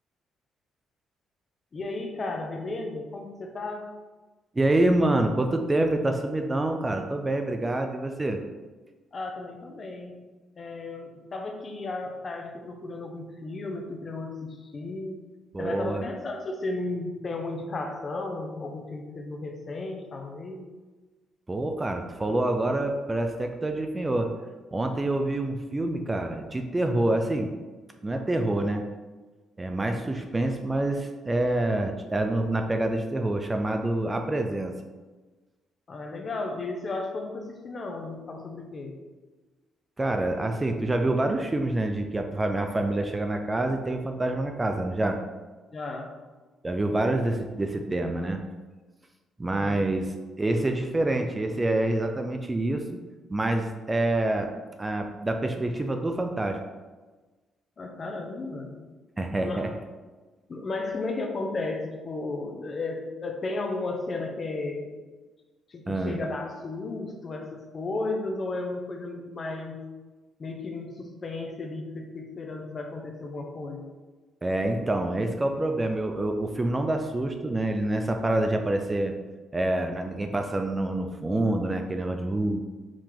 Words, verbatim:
E aí, cara, beleza? Como que você tá? E aí, mano, quanto tempo? Ele tá sumidão, cara. Tô bem, obrigado. E você? Ah, também tô bem. É, tava aqui à tarde aqui procurando algum filme aqui pra eu assistir. Eu até tava Boa. pensando se você não tem alguma indicação, algum filme que você viu recente, talvez. Pô, cara, tu falou agora, parece até que tu adivinhou. Ontem eu vi um filme, cara, de terror. Assim, não é terror, né? É mais suspense, mas é, é no- na pegada de terror, chamado A Presença. Ah, legal. Esse eu acho que eu nunca assisti, não. Ele fala sobre o quê? Cara, assim, tu já viu vários filmes, né? De que a fami- a família chega na casa e tem um fantasma na casa, não já? Já. Já viu vários desse, desse tema, né? Mas esse é diferente, esse é exatamente isso, mas é a- da perspectiva do fantasma. Ah, caramba. Ma- Mas como é que acontece? Tipo, é- é- tem alguma cena que é, tipo, chega a Ah, dar susto, essas coisas, ou é uma coisa mais meio que um suspense ali que você fica esperando se vai acontecer alguma coisa. é, então, esse que é o problema. Eu- eu- o filme não dá susto, né? Ele nessa parada de aparecer é, né, ninguém passando no, no fundo, né? Aquele negócio de uh.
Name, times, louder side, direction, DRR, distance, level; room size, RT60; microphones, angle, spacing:
voice 1, 1.7-3.9 9.1-10.2 10.6-15.2 15.6-20.7 35.9-39.0 45.7-46.1 49.6-49.9 57.8-58.7 59.4-59.7 60.5-64.9 65.7-69.8 70.4-73.8, left 2 dB, 40° left, 3 dB, 0.7 m, -34 dB
voice 2, 4.6-8.4 15.5-16.0 21.5-24.3 24.7-27.5 28.0-28.8 29.6-34.7 40.0-45.2 46.6-48.4 49.4-50.1 50.4-52.8 53.3-54.5 54.8-56.6 59.2-59.7 65.9-66.2 74.4-79.1 79.5-82.6, right 2 dB, 20° right, 5 dB, 0.4 m, -26 dB
4.9 x 2.8 x 3.7 m, 1.3 s
cardioid pair, 90°, 0 cm